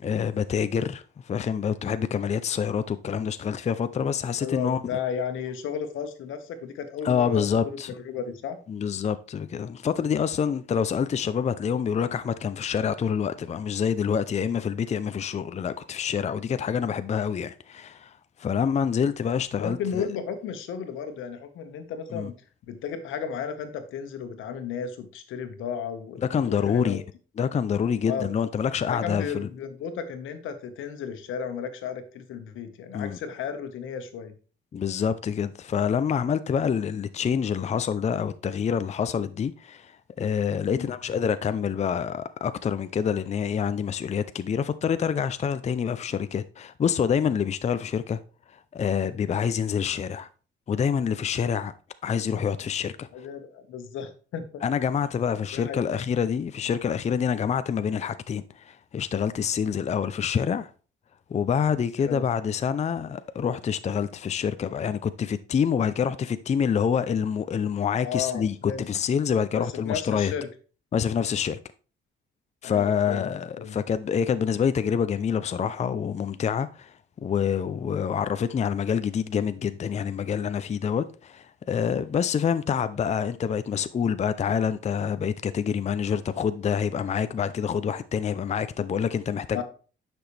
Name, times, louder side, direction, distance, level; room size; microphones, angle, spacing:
voice 1, 0.0-4.8 7.0-7.9 8.7-19.8 22.1-22.3 26.3-27.0 27.4-29.5 32.9-33.2 34.7-48.2 48.5-50.3 50.7-51.7 52.0-53.1 54.6-60.7 61.3-70.3 70.9-71.6 72.6-89.6, left 7 dB, 35° left, 0.5 m, -27 dB
voice 2, 4.4-7.4 7.9-8.6 19.6-22.3 22.7-27.0 28.0-28.3 28.9-34.3 40.7-40.9 53.1-54.6 55.5-55.9 62.0-62.3 68.0-68.9 69.5-70.5 72.6-73.8 89.5-89.6, left 7 dB, 85° left, 1.3 m, -34 dB
9.7 x 6.0 x 3.3 m
cardioid pair, 90°, 20 cm